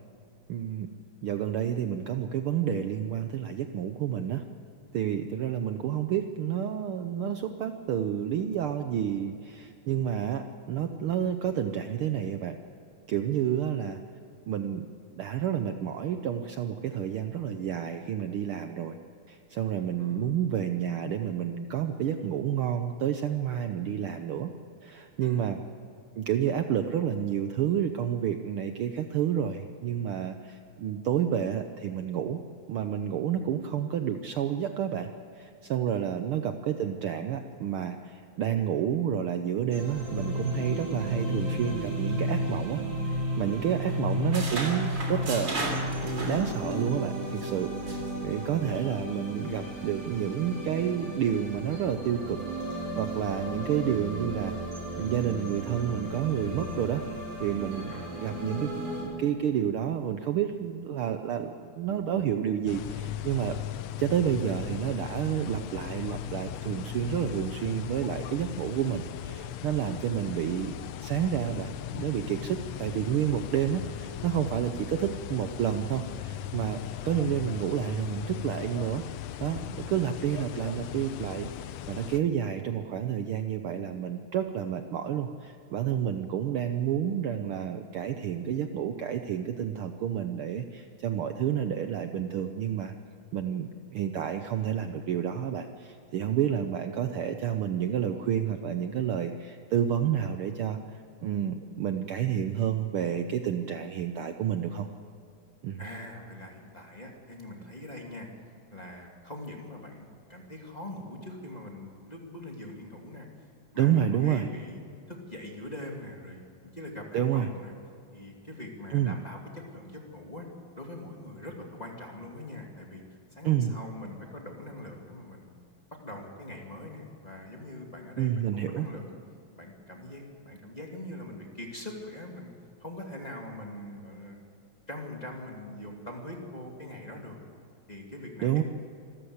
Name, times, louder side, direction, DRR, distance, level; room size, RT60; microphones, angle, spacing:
voice 1, 0.5-0.9 1.2-4.4 4.9-12.6 13.1-14.0 14.5-14.9 15.1-19.0 19.3-24.5 24.8-25.6 26.1-32.4 32.7-35.1 35.4-45.6 46.0-52.4 53.0-54.6 55.0-57.0 57.4-58.7 59.0-63.6 64.0-70.7 71.0-76.8 77.0-79.0 79.4-92.9 93.3-104.9 105.6-105.8 113.8-114.5 117.1-117.5 118.9-119.2 123.4-123.7 128.2-128.9 138.4-138.6, right 9 dB, 85° right, 7 dB, 1.2 m, -30 dB
voice 2, 20.0-20.4 25.2-25.5 35.9-36.1 43.7-44.0 57.9-58.1 105.8-108.3 108.7-113.3 113.7-114.8 115.1-117.7 118.1-120.5 120.8-123.0 123.3-125.5 126.0-129.2 129.5-132.5 132.8-134.4 134.9-137.4 137.9-138.6, left 1 dB, 15° left, 0 dB, 2.2 m, -42 dB
sound 1, 39.7-59.0, equal, 60° right, 7.8 m, -34 dB
sound 2, 42.8-43.6 43.9-46.9 47.2-47.4 47.9-48.1, right 1 dB, 35° right, 3.6 m, -35 dB
sound 3, 62.7-82.2, left 11 dB, 75° left, 1.7 m, -38 dB
26.0 x 14.0 x 8.0 m, 2.5 s
omnidirectional pair, 3.4 m